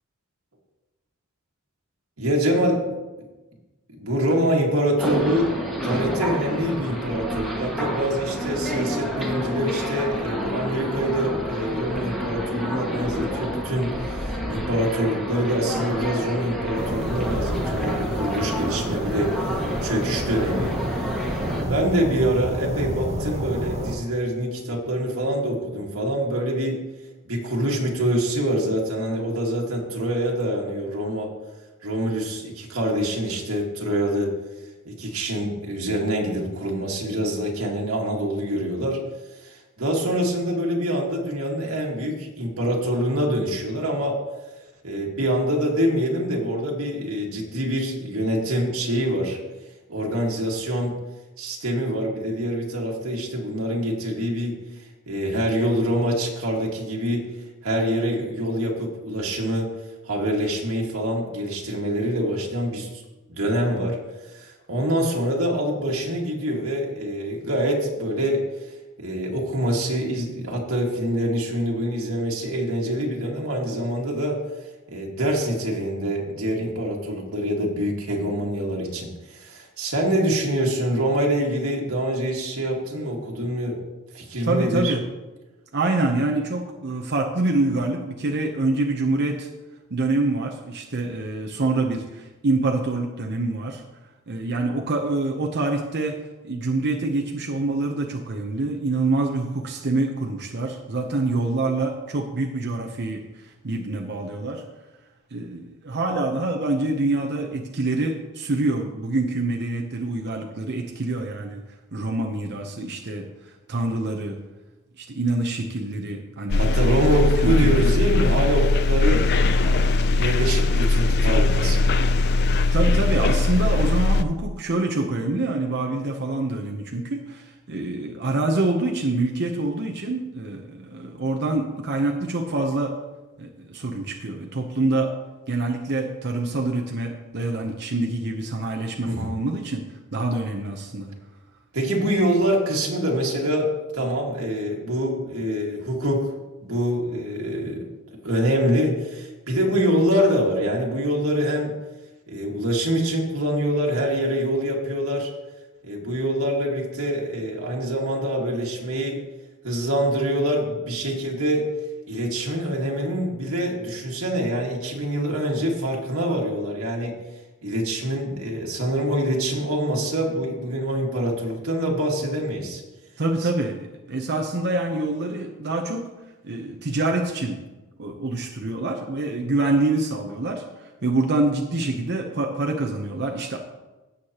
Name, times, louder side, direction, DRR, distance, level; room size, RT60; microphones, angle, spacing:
voice 1, 2.2-3.0 3.9-5.5 5.8-13.9 14.2-20.8 21.7-26.8 27.3-31.3 31.8-34.3 34.9-39.0 39.4-44.2 44.8-49.4 49.9-51.0 51.4-54.6 55.1-57.2 57.6-59.7 60.0-62.9 63.3-64.0 64.3-68.4 69.0-74.4 74.9-83.8 84.1-84.9 116.6-119.8 120.1-122.1 139.1-139.3 141.7-146.3 146.6-147.9 148.2-151.7 152.3-155.3 155.8-159.2 159.6-161.7 162.1-167.1 167.6-172.8 173.4-173.5, equal, 80° right, -1 dB, 1.9 m, -25 dB
sound 1, 5.0-21.6, equal, ahead, 1.8 m, -29 dB
sound 2, 16.7-23.9, right 1 dB, 30° right, 1.4 m, -30 dB
voice 2, 84.4-85.0 85.7-89.5 89.9-93.8 94.3-96.2 96.4-103.2 103.6-104.6 105.3-111.6 111.9-113.3 113.7-114.4 115.0-117.0 117.4-117.9 122.7-132.9 133.4-135.1 135.5-139.8 140.1-141.1 173.2-176.1 176.4-177.6 178.0-183.6, right 2 dB, 55° right, 2 dB, 0.8 m, -26 dB
sound 3, 116.5-124.2, left 2 dB, 50° left, 0.4 m, -20 dB
16.5 x 6.5 x 2.9 m, 1.1 s
head